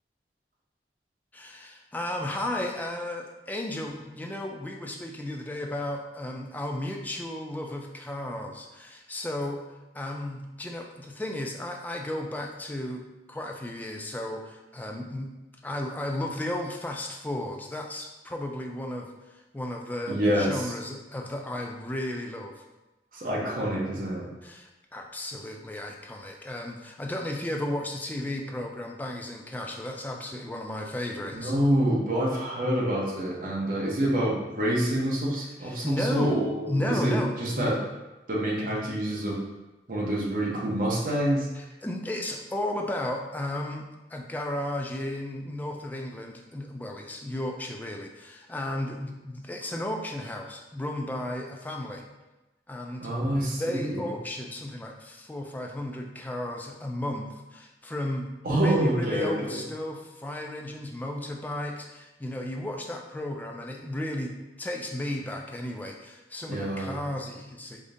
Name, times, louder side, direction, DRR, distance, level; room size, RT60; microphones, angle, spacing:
voice 1, 1.3-9.6 9.9-13.0 13.3-15.4 15.6-19.1 19.5-22.5 24.4-31.6 35.6-36.4 36.7-37.7 41.5-52.0 52.7-53.1 53.6-57.3 57.5-67.8, left 1 dB, 10° left, 1 dB, 0.3 m, -34 dB
voice 2, 20.1-20.7 23.1-24.3 31.3-37.8 38.3-39.4 39.9-41.5 53.0-54.0 58.4-59.6 66.5-67.0, right 1 dB, 50° right, -3 dB, 0.8 m, -27 dB
4.9 x 2.5 x 2.6 m, 1.1 s
head